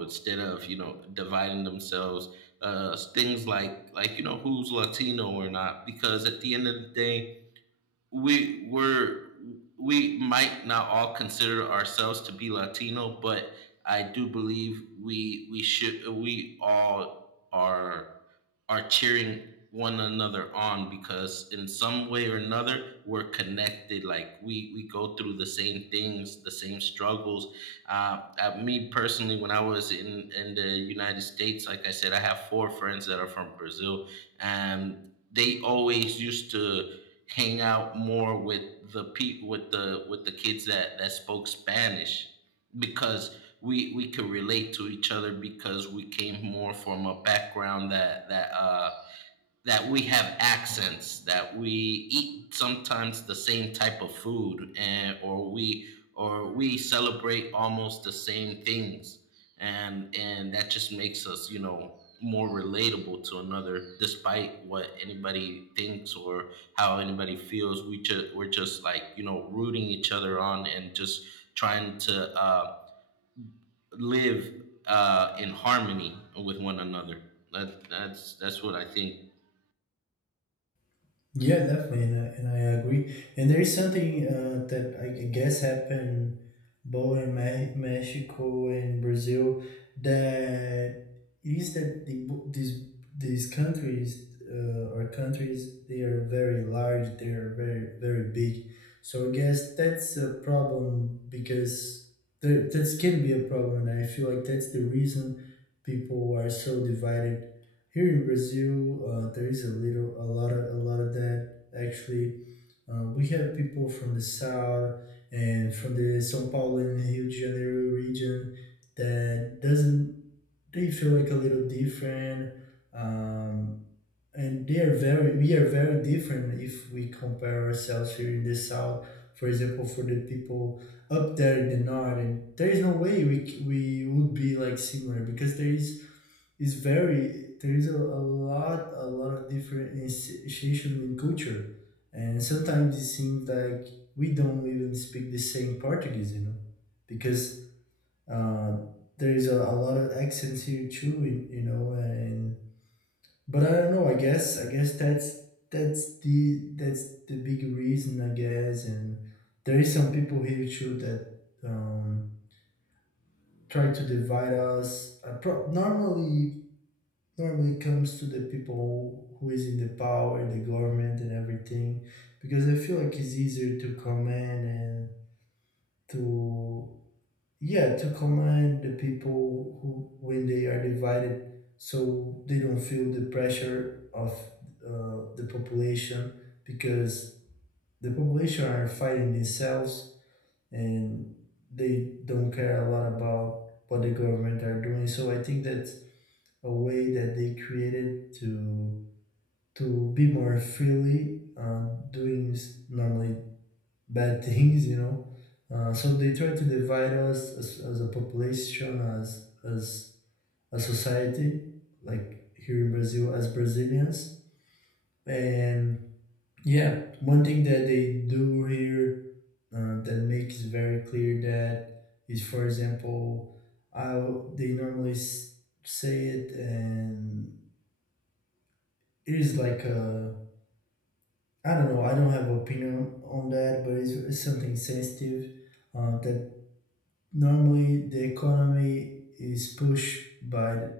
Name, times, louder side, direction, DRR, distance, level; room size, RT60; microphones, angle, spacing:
voice 1, 0.0-7.3 8.1-17.2 17.5-18.2 18.7-35.0 35.3-37.0 37.3-42.3 42.7-49.3 49.6-59.2 59.6-61.9 62.2-73.0 73.4-73.5 73.9-77.2 77.5-79.2, right 6 dB, 85° right, 11 dB, 0.7 m, -30 dB
voice 2, 81.3-86.3 86.8-90.9 91.4-92.8 93.1-94.1 94.4-102.0 102.4-105.3 105.9-107.4 107.9-111.4 111.7-112.3 112.9-114.9 115.3-118.5 119.0-120.1 120.7-122.5 122.9-123.7 124.3-130.7 131.1-136.1 136.6-141.6 142.1-143.8 144.2-146.6 147.1-147.5 148.3-148.8 149.2-152.6 153.5-155.3 155.7-157.0 157.3-159.2 159.6-161.2 161.6-162.2 163.7-166.5 167.4-175.1 176.1-176.8 177.6-181.4 181.8-184.4 184.8-186.3 186.7-187.2 188.0-190.0 190.7-191.2 191.7-193.5 193.9-195.8 196.6-198.1 198.4-198.9 199.8-201.3 201.6-203.4 204.1-205.2 205.7-209.4 209.6-210.0 210.7-211.6 212.0-212.2 212.6-214.3 215.3-216.0 216.6-219.1 219.7-221.8 222.3-223.4 223.9-225.4 225.8-227.5 229.3-230.3 231.6-235.5 235.9-236.4 237.3-239.1 239.4-240.9, left 1 dB, 40° left, 1 dB, 1.6 m, -28 dB
11.0 x 7.0 x 3.2 m, 0.68 s
head